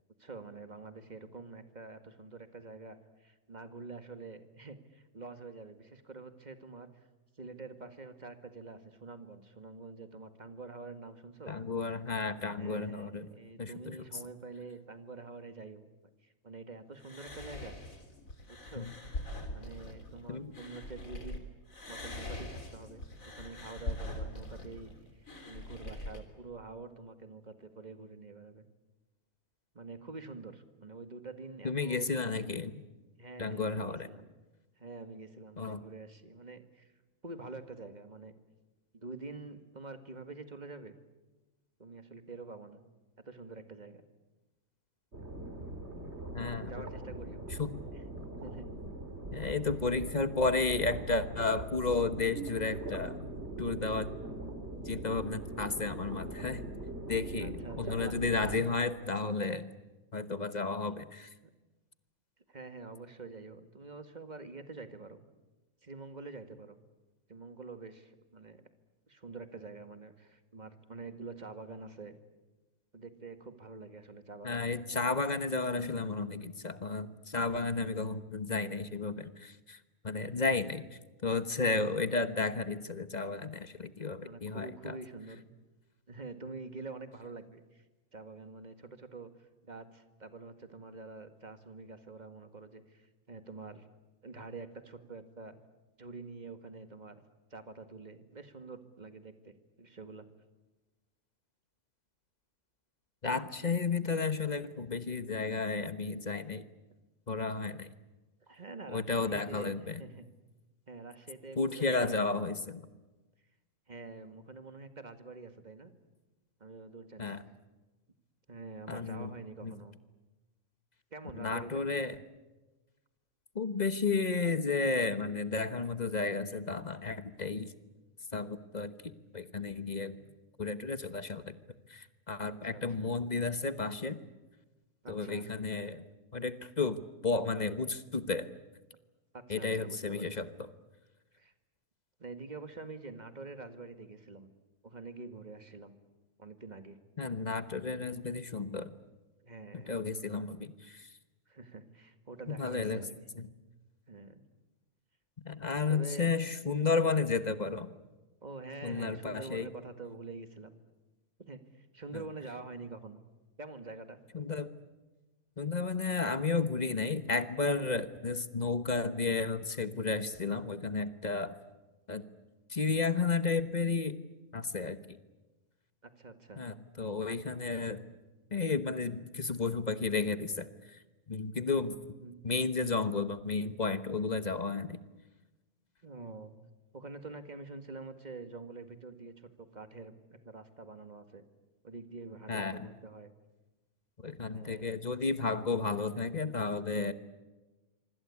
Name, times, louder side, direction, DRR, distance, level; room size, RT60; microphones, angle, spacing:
voice 1, 0.2-7.1 7.4-11.6 12.5-15.9 16.2-17.8 18.5-18.9 19.5-21.5 21.9-28.7 29.7-32.1 33.2-34.3 34.8-36.9 37.2-38.3 38.9-41.0 41.8-42.8 43.3-44.0 46.6-47.5 47.9-48.0 48.4-48.7 57.4-58.2 58.4-58.8 61.4-61.5 62.5-65.2 65.8-66.8 67.3-68.6 69.1-72.1 72.9-74.8 80.1-80.5 84.2-85.5 86.1-87.9 88.1-93.9 94.2-95.6 96.0-97.2 97.5-100.3 108.5-110.3 110.9-112.3 113.9-115.9 116.6-117.3 118.5-120.0 121.1-121.8 130.1-130.3 132.4-133.1 135.0-135.5 139.3-140.5 141.4-141.5 142.2-144.5 144.8-145.9 146.4-147.0 149.4-149.9 151.5-153.3 154.1-154.4 155.9-156.4 158.4-160.8 161.4-163.2 163.6-164.2 176.0-176.7 177.8-177.9 182.2-182.4 186.0-186.5 186.9-191.4 191.8-193.3 194.5-194.9, right 3 dB, 30° right, 9 dB, 2.0 m, -47 dB
voice 2, 11.5-13.3 13.6-14.0 18.8-18.9 20.3-20.5 31.6-32.8 33.4-34.1 35.6-35.8 46.3-46.7 47.6-47.7 49.3-53.2 53.6-54.1 54.8-56.7 57.1-59.6 60.1-61.3 74.4-79.8 80.0-80.9 81.2-85.0 103.2-106.7 107.3-107.9 108.9-110.0 111.6-112.9 117.2-117.4 118.9-119.3 119.6-119.8 121.4-122.2 123.5-127.7 128.3-130.2 130.6-131.6 131.9-134.2 135.1-136.0 136.3-138.5 139.5-140.5 147.2-148.9 149.7-151.1 152.5-153.0 153.4-153.5 155.4-157.9 158.8-159.7 164.3-164.7 165.6-171.5 172.1-172.2 172.7-174.2 174.5-175.2 176.6-178.0 178.5-181.0 181.3-182.0 182.4-185.0 192.5-192.9 194.2-197.1, left 4 dB, 30° left, 12 dB, 1.1 m, -32 dB
sound 1, 17.0-21.4 21.7-26.2, left 1 dB, 60° left, 3.7 m, -42 dB
sound 2, 45.1-58.6, right 1 dB, 45° right, 3.5 m, -41 dB
26.0 x 25.0 x 8.5 m, 1.1 s
omnidirectional pair, 1.6 m